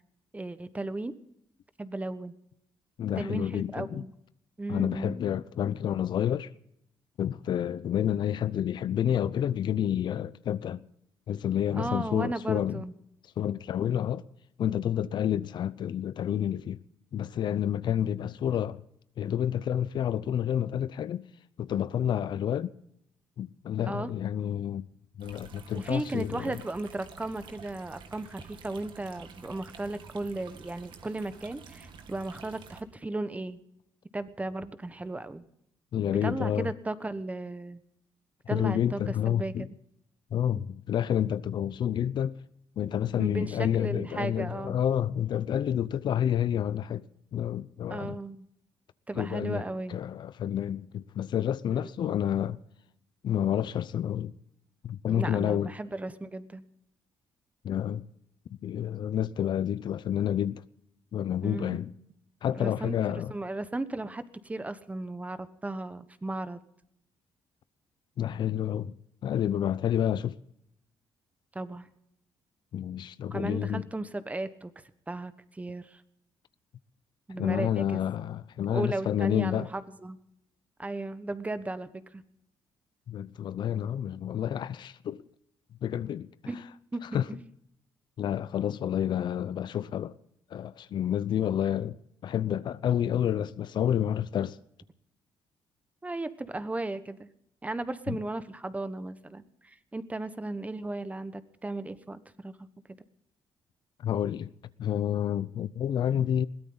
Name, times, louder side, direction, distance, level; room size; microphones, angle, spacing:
voice 1, 0.3-1.1 1.8-2.3 3.2-4.1 4.6-5.2 11.7-12.9 23.9-24.1 25.7-33.6 34.1-35.4 36.1-37.8 38.5-39.5 43.2-44.8 47.9-48.5 49.1-50.0 51.7-52.1 55.1-56.6 61.4-61.8 62.5-66.6 71.5-71.9 73.3-74.7 75.1-76.0 77.3-78.0 78.7-80.2 80.8-82.2 86.5-86.6 86.9-87.0 87.3-87.5 96.0-97.3 97.6-99.4 99.9-102.6, right 2 dB, 15° right, 1.3 m, -35 dB
voice 2, 3.0-4.0 4.7-6.5 7.2-10.8 11.3-12.8 13.4-14.3 14.6-16.8 17.1-18.8 19.2-21.2 21.6-22.7 23.4-24.9 25.2-26.6 35.9-36.7 38.5-39.7 40.3-42.3 42.8-47.0 47.3-48.2 49.2-49.6 49.9-52.6 53.2-54.3 54.8-55.7 57.6-58.0 58.6-60.6 61.1-61.9 62.4-63.3 68.2-68.9 69.2-70.4 72.7-73.9 77.4-79.7 83.1-85.2 85.8-86.3 87.1-87.2 88.2-90.1 90.5-92.0 92.2-94.6 98.1-98.2 104.0-104.5 104.8-106.5, left 10 dB, 60° left, 0.6 m, -29 dB
sound 1, 25.2-32.8, right 5 dB, 65° right, 2.1 m, -49 dB
21.5 x 16.5 x 4.0 m
cardioid pair, 80°, 9 cm